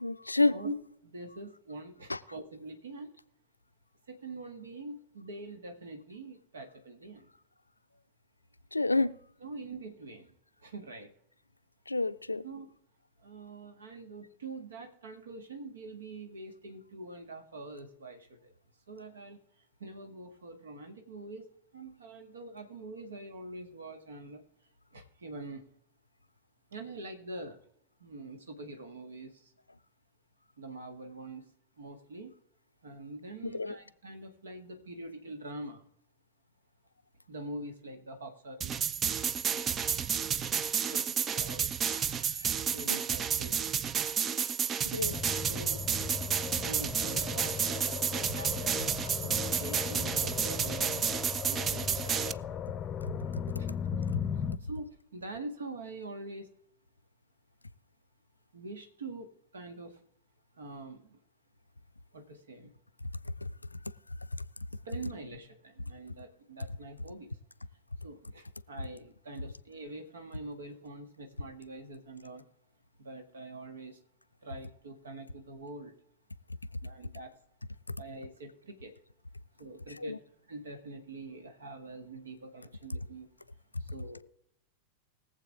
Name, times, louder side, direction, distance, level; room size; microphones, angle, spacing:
voice 1, 0.0-0.6 2.1-2.2 8.7-9.1 11.9-12.4 33.4-33.8 42.2-42.5 42.9-43.0 44.9-45.2 63.4-63.5 80.0-80.2, left 2 dB, 80° left, 0.4 m, -29 dB
voice 2, 1.0-3.1 4.1-7.3 9.4-10.3 10.6-11.1 12.4-12.7 13.2-18.5 18.9-19.4 19.8-21.5 21.7-24.4 24.9-25.6 26.7-27.6 28.0-29.3 30.6-31.4 31.8-32.3 32.8-35.8 37.3-38.8 39.5-39.9 40.9-41.7 42.7-43.8 45.1-45.2 45.5-45.9 46.6-48.8 49.3-51.1 51.5-52.4 53.6-53.7 54.0-54.1 54.7-54.9 55.1-56.5 58.5-59.9 60.6-61.2 62.1-62.7 64.9-67.3 68.0-72.4 73.0-74.0 74.4-75.9 76.8-77.3 78.0-78.9 79.6-80.2 80.5-83.3 83.9-84.2, right 2 dB, 70° right, 1.9 m, -44 dB
sound 1, 38.6-52.3, right 7 dB, 25° right, 0.4 m, -31 dB
sound 2, 45.0-54.6, left 8 dB, 25° left, 0.7 m, -37 dB
21.0 x 7.6 x 3.7 m
figure-of-eight pair, 90°, 0 cm